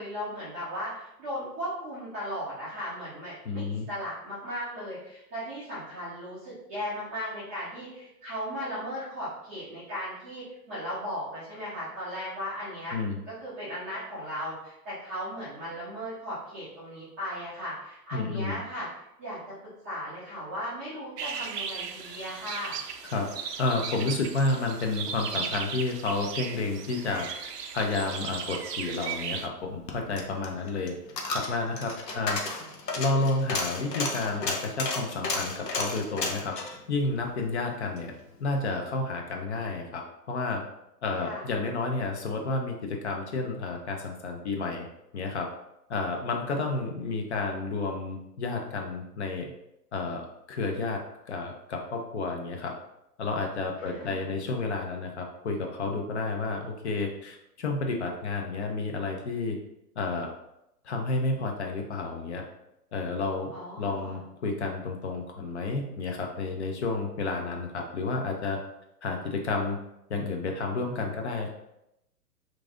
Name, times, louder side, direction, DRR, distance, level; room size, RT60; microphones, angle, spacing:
voice 1, 0.0-13.0 13.4-18.9 19.2-22.8 32.1-32.7 33.1-33.3 41.2-41.5 53.8-54.2 63.5-64.2, equal, 10° right, -14 dB, 0.4 m, -37 dB
voice 2, 3.5-3.9 12.9-13.2 18.1-18.6 23.0-23.3 23.6-30.9 31.3-32.4 33.0-36.5 36.9-38.1 38.4-40.6 41.0-44.9 45.1-45.5 45.9-49.5 49.9-50.2 50.5-51.0 51.3-52.7 53.2-59.6 60.0-60.3 60.8-62.4 62.9-68.6 69.0-69.8 70.1-71.5, left 3 dB, 45° left, 2 dB, 0.6 m, -31 dB
sound 1, 21.2-29.5, right 6 dB, 75° right, 0.6 m, -36 dB
Coin (dropping), 29.6-38.1 38.4-38.5, left 3 dB, 80° left, 0.8 m, -33 dB
3.0 x 2.5 x 3.7 m, 0.85 s
figure-of-eight pair, 125°, 49 cm